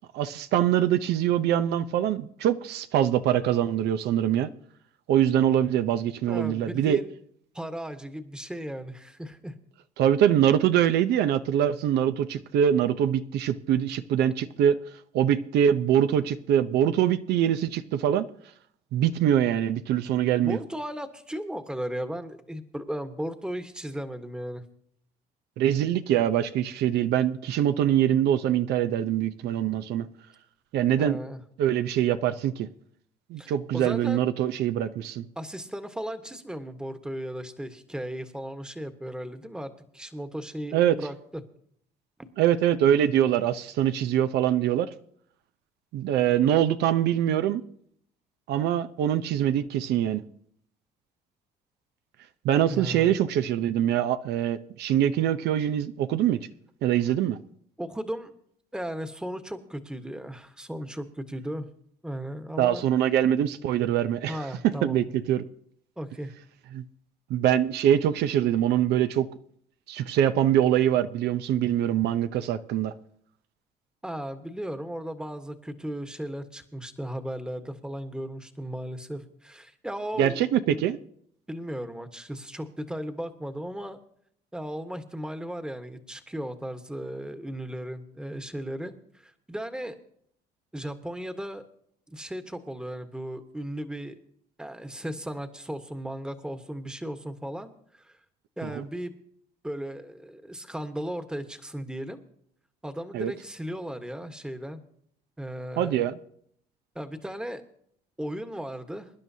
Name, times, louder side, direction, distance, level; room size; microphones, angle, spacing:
voice 1, 0.1-4.5 5.1-7.0 10.0-14.8 15.1-18.3 18.9-20.6 25.6-30.1 30.7-31.2 31.6-32.7 33.3-35.3 40.7-41.0 42.4-44.9 45.9-47.6 48.5-50.2 52.4-56.5 56.8-57.4 62.6-64.4 64.6-65.4 66.7-66.8 67.3-69.3 69.9-72.9 80.2-81.0 98.6-98.8 103.1-103.3 105.8-106.2, right 10 dB, 75° right, 0.7 m, -24 dB
voice 2, 6.3-7.1 7.5-9.5 20.4-24.6 31.0-31.4 33.4-34.3 35.4-41.4 42.2-42.3 52.7-53.1 57.8-58.3 58.7-61.7 62.0-62.9 64.3-65.0 66.0-66.3 74.0-80.4 80.7-80.8 81.5-84.0 84.5-89.9 90.7-91.6 92.1-94.2 94.6-98.2 98.6-99.1 99.6-102.2 102.8-104.8 105.4-106.0 106.9-107.6 108.2-109.1, equal, 5° right, 1.2 m, -36 dB
23.5 x 10.5 x 2.8 m
cardioid pair, 110°, 17 cm